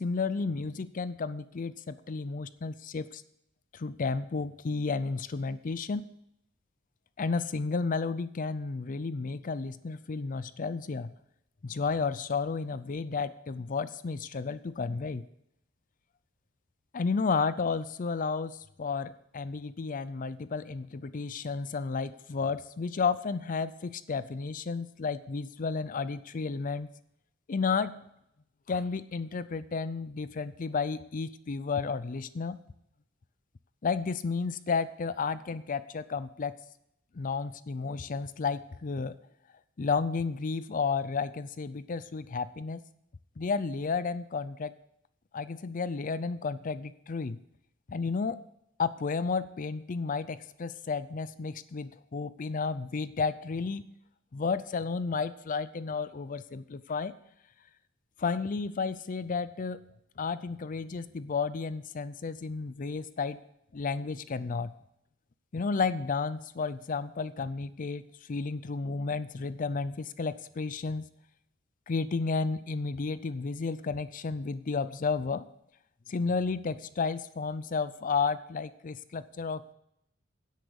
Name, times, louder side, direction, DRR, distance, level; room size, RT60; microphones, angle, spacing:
voice 1, 0.0-3.2 3.7-6.0 7.2-11.1 11.6-15.2 16.9-26.9 27.5-28.0 28.7-32.6 33.8-36.5 37.1-39.2 39.8-42.8 43.4-44.7 45.3-47.4 47.9-48.4 48.8-53.8 54.3-57.1 58.2-59.8 60.2-63.4 63.7-64.7 65.5-68.0 68.3-71.1 71.9-75.5 76.1-79.7, left 4 dB, 40° left, 15 dB, 0.5 m, -32 dB
10.0 x 8.3 x 6.9 m, 0.76 s
head